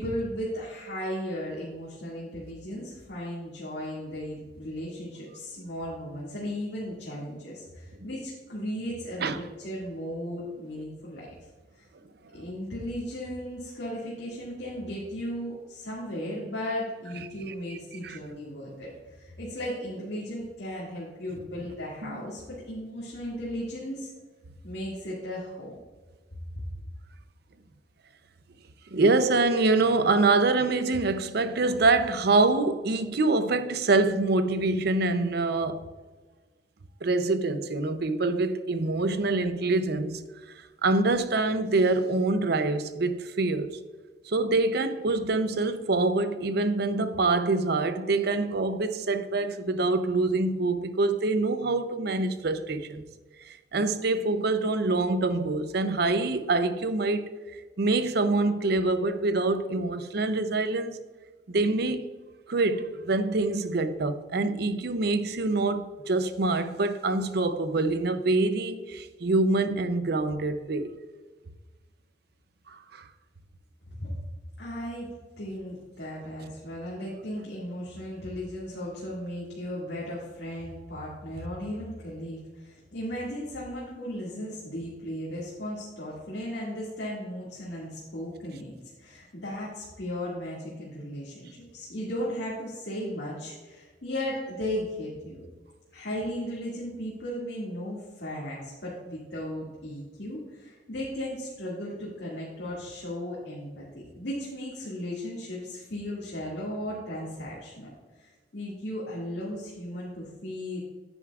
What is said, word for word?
People with higher emotional intelligence find joy in their relationships, small moments, and even challenges, which creates a richer, more meaningful life. Intelligence qualification can get you somewhere, but E Q makes the journey worth it. It's like intelligence can help you build a house, but emotional intelligence makes it a home. Yes, and you know, another amazing aspect is that how E Q affects self motivation and uh, precedence. You know, people with emotional intelligence understand their own drives with fears, so they can push themselves forward even when the path is hard. They can cope with setbacks without losing hope because they know how to manage frustrations and stay focused on long term goals. And high IQ might make someone clever, but without emotional resilience they may quit when things get tough. And E Q makes you not just smart but unstoppable in a very human and grounded way. I think that as well, and I think emotional intelligence also make you a better friend, partner, or even colleague. Imagine someone who listens deeply, responds thoughtfully, and understands moods and unspoken needs. That's pure magic in relationships. You don't have to say much, yet they get you. Highly intelligent people may know facts, but without E Q, they can struggle to connect or show empathy, which makes relationships feel shallow or transactional. E Q allows human to feel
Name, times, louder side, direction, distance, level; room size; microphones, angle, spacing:
voice 1, 0.0-11.4 11.8-11.9 12.3-24.1 24.6-25.8 26.5-26.6 74.0-74.2 74.6-91.5 91.7-95.4 95.9-107.9 108.2-110.8, equal, 70° left, 2.2 m, -36 dB
voice 2, 28.9-35.9 37.0-40.2 40.6-43.7 44.3-53.0 53.5-57.3 57.8-61.0 61.5-62.1 62.5-70.9 72.7-73.1, right 3 dB, 65° right, 0.6 m, -25 dB
9.7 x 8.8 x 2.4 m
head